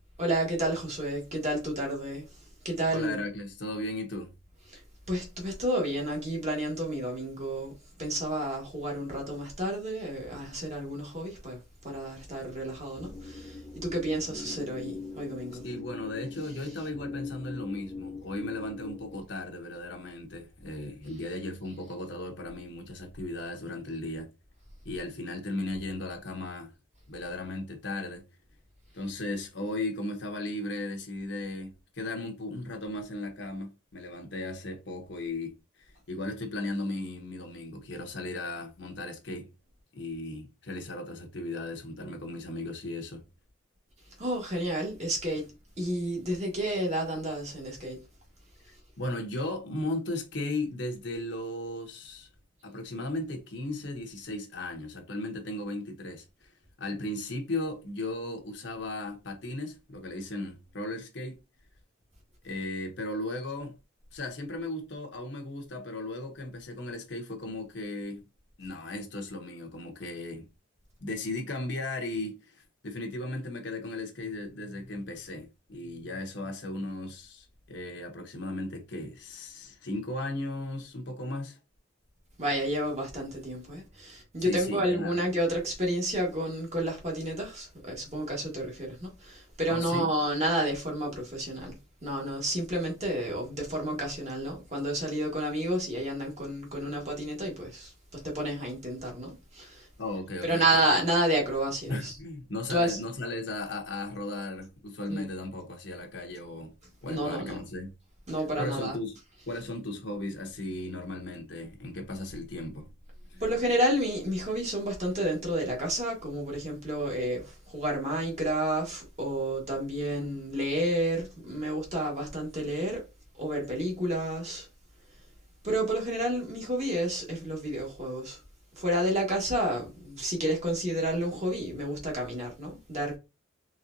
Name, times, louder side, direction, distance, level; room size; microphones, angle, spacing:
voice 1, 0.2-2.3 2.6-3.2 4.7-4.8 5.1-7.7 8.0-11.6 11.8-15.6 44.2-45.5 45.8-48.0 82.4-91.7 92.0-99.9 100.4-102.1 102.7-103.0 105.1-105.2 107.1-107.6 108.3-109.0 113.4-123.0 123.3-124.7 125.6-128.4 128.8-133.2, right 1 dB, 35° right, 1.3 m, -30 dB
voice 2, 2.9-4.3 15.5-24.3 24.8-26.7 27.1-28.2 28.9-35.5 36.1-39.5 39.9-43.2 49.0-52.3 52.6-56.2 56.8-61.4 62.4-63.8 64.1-68.2 68.6-70.5 71.0-81.6 84.4-85.2 89.7-90.1 100.0-100.8 101.9-106.7 107.0-107.9 108.6-109.2 109.5-112.9 113.3-113.4, left 2 dB, 60° left, 0.9 m, -36 dB
sound 1, 13.0-19.2, left 4 dB, 20° left, 0.5 m, -42 dB
4.1 x 3.4 x 2.6 m
head